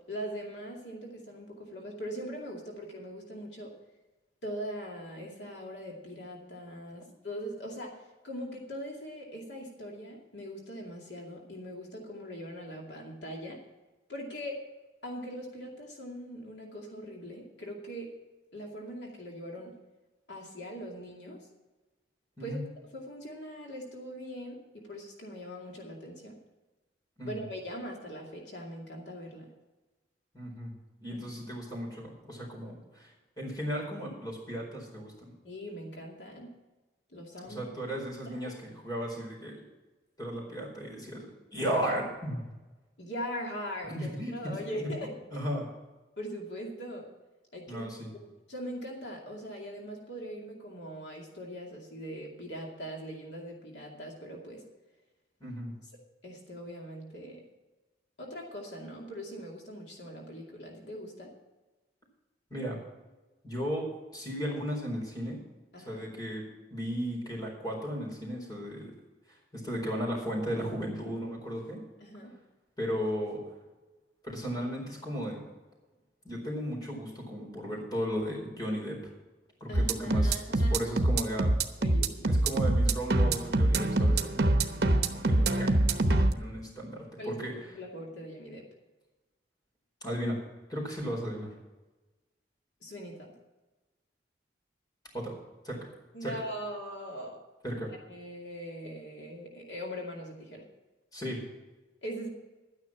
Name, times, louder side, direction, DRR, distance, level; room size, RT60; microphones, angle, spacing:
voice 1, 0.1-3.7 4.4-7.9 8.2-13.6 14.1-14.6 15.0-18.1 18.5-19.7 20.3-21.4 22.4-22.6 22.9-26.4 27.2-29.5 31.1-31.2 35.4-36.5 37.1-37.6 38.3-38.5 41.6-41.8 43.0-45.1 46.2-47.1 47.5-47.9 48.5-54.6 56.2-57.4 58.2-61.3 65.7-66.1 72.0-72.3 79.7-80.9 81.8-82.4 85.2-85.5 87.2-88.6 92.8-93.2 96.1-97.4 98.1-100.6 102.0-102.3, equal, 80° left, -1 dB, 2.5 m, -41 dB
voice 2, 30.3-30.7 31.0-35.3 37.4-39.6 40.2-41.2 41.5-42.5 43.9-45.7 47.7-48.1 55.4-55.7 62.5-62.8 63.4-65.4 65.8-66.4 66.7-68.9 69.5-71.8 72.8-73.4 74.2-75.4 76.2-79.1 79.6-81.5 82.2-84.8 85.3-85.7 86.3-87.5 90.0-90.4 90.7-91.5 95.1-95.3 95.6-95.8 96.2-96.3 97.6-97.9 101.1-101.4, equal, 25° left, -1 dB, 4.3 m, -35 dB
sound 1, 79.7-86.3, right 2 dB, 60° right, 1.0 m, -25 dB
12.0 x 9.8 x 5.9 m, 1.1 s
head